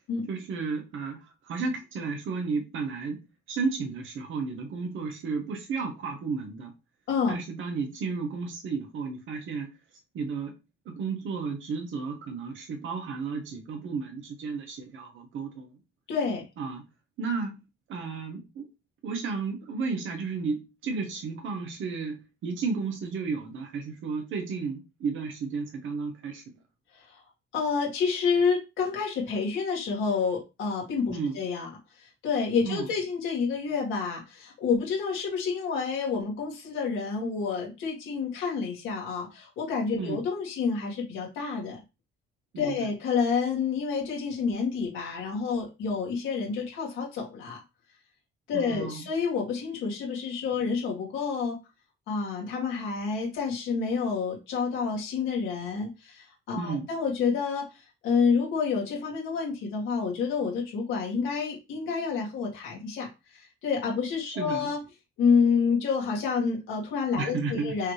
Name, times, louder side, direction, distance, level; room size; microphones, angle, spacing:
voice 1, 0.3-3.2 3.5-6.7 7.3-9.7 10.1-10.5 10.8-15.8 16.6-16.8 17.2-17.5 17.9-18.7 19.0-26.4 31.1-31.4 32.6-32.9 40.0-40.2 42.5-42.9 48.5-49.1 56.5-56.9 64.2-64.7 67.2-67.7, right 4 dB, 75° right, 1.4 m, -33 dB
voice 2, 16.1-16.4 27.1-27.2 27.5-31.7 32.0-41.8 42.6-47.6 48.5-51.6 52.1-57.7 58.0-64.8 65.2-67.9, left 5 dB, 90° left, 1.8 m, -28 dB
5.6 x 3.0 x 3.2 m
cardioid pair, 90°, 20 cm